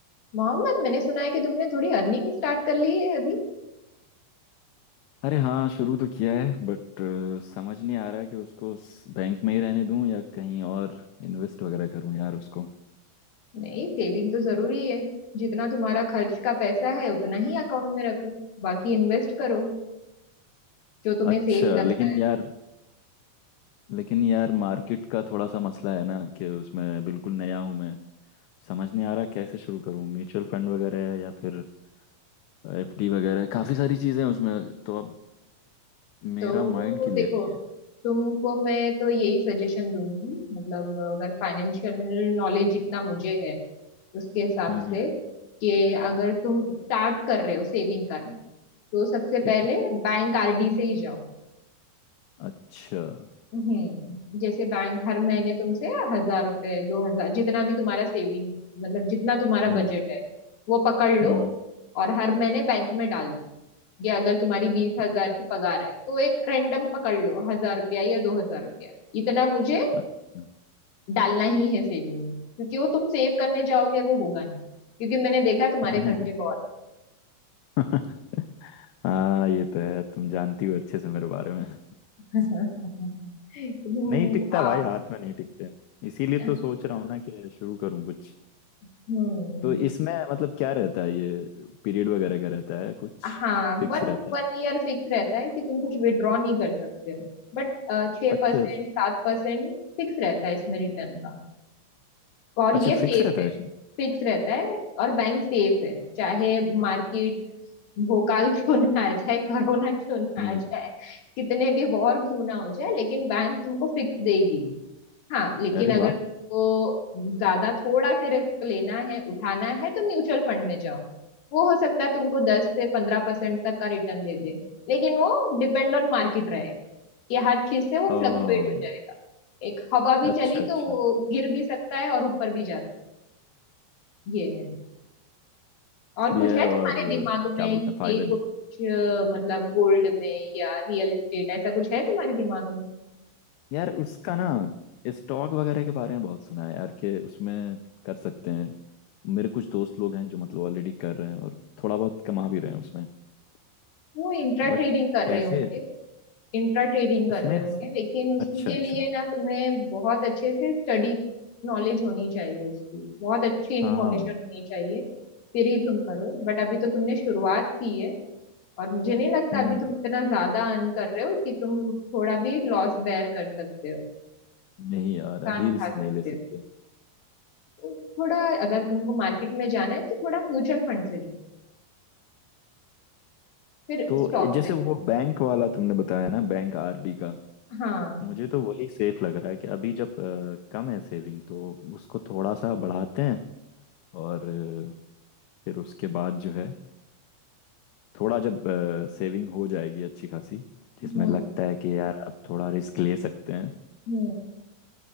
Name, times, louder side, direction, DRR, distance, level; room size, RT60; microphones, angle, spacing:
voice 1, 0.3-3.4 13.5-15.1 15.3-19.7 21.0-22.1 36.4-37.5 38.0-43.6 44.1-45.1 45.6-48.4 48.9-51.2 53.5-60.2 60.7-61.4 61.9-63.4 64.0-69.9 71.1-74.6 75.0-76.6 82.3-84.8 86.4-86.5 89.1-89.8 93.2-97.3 97.5-101.4 102.6-103.2 104.0-107.3 108.0-114.7 115.3-116.1 116.5-121.0 121.5-124.6 124.9-126.7 127.3-129.0 129.6-132.8 134.3-134.8 136.2-138.4 138.8-142.9 154.1-155.8 156.5-161.2 161.6-165.1 165.5-168.2 168.8-174.0 175.5-175.9 176.2-176.3 177.8-181.4 183.9-184.7 187.7-188.2 201.0-201.4 204.1-204.3, left 4 dB, 60° left, 0 dB, 3.4 m, -26 dB
voice 2, 5.2-12.7 21.3-22.5 23.9-28.0 28.6-31.6 32.6-35.2 36.2-37.6 44.7-45.0 49.5-49.6 52.4-53.3 59.7-59.9 61.2-61.5 70.4-70.5 75.9-76.3 77.8-81.8 84.1-85.7 86.0-88.3 89.6-93.4 93.8-94.2 98.5-98.7 102.8-103.7 110.4-110.7 115.7-116.2 128.1-128.9 130.2-131.0 136.3-138.4 143.7-144.7 145.1-147.8 148.1-148.7 149.2-153.1 154.7-154.8 155.3-155.7 157.4-157.7 158.5-159.0 163.8-164.4 169.5-169.9 174.8-176.3 176.5-176.6 184.1-187.4 188.2-193.4 194.1-195.0 195.7-196.8 198.1-200.6 201.0-203.7, left 11 dB, 80° left, 8 dB, 2.7 m, -29 dB
18.5 x 16.5 x 2.4 m, 0.94 s
omnidirectional pair, 5.2 m